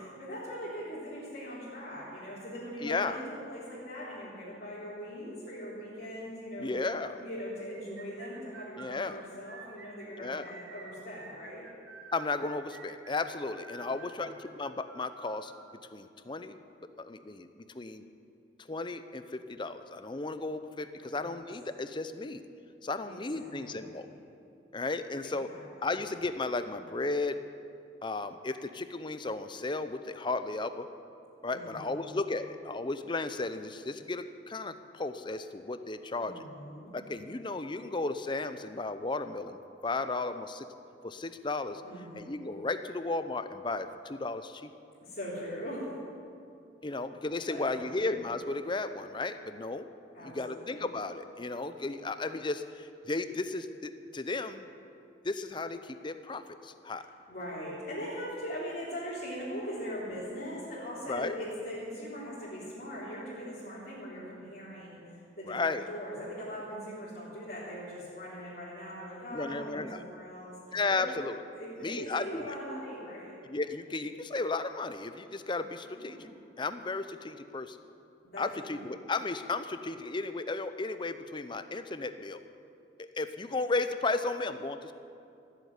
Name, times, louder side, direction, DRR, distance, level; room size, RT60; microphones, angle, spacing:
voice 1, 0.0-6.7 7.1-11.7 13.8-14.3 21.1-21.4 23.1-24.1 25.5-25.6 31.5-32.2 36.2-36.9 41.8-42.3 45.0-45.9 47.5-48.2 50.1-50.9 57.3-71.0 71.5-73.4 75.9-76.3 78.2-78.7, equal, 55° left, -11 dB, 3.7 m, -41 dB
voice 2, 2.8-3.2 6.6-7.2 8.8-9.2 10.2-10.5 12.1-15.5 15.9-16.6 17.0-18.0 18.7-22.4 22.8-24.1 24.7-25.5 25.8-27.4 28.0-30.9 31.4-36.4 36.9-39.6 39.8-40.7 41.0-41.8 42.1-44.7 46.8-49.9 50.2-54.7 55.2-57.1 61.1-61.3 65.5-65.8 69.3-70.0 70.7-71.4 71.8-72.5 73.4-76.3 76.6-77.8 78.4-82.4 83.0-84.9, left 3 dB, 25° left, 10 dB, 0.6 m, -34 dB
sound 1, 7.7-15.8, right 4 dB, 75° right, 1.5 m, -51 dB
15.0 x 8.3 x 9.5 m, 2.6 s
head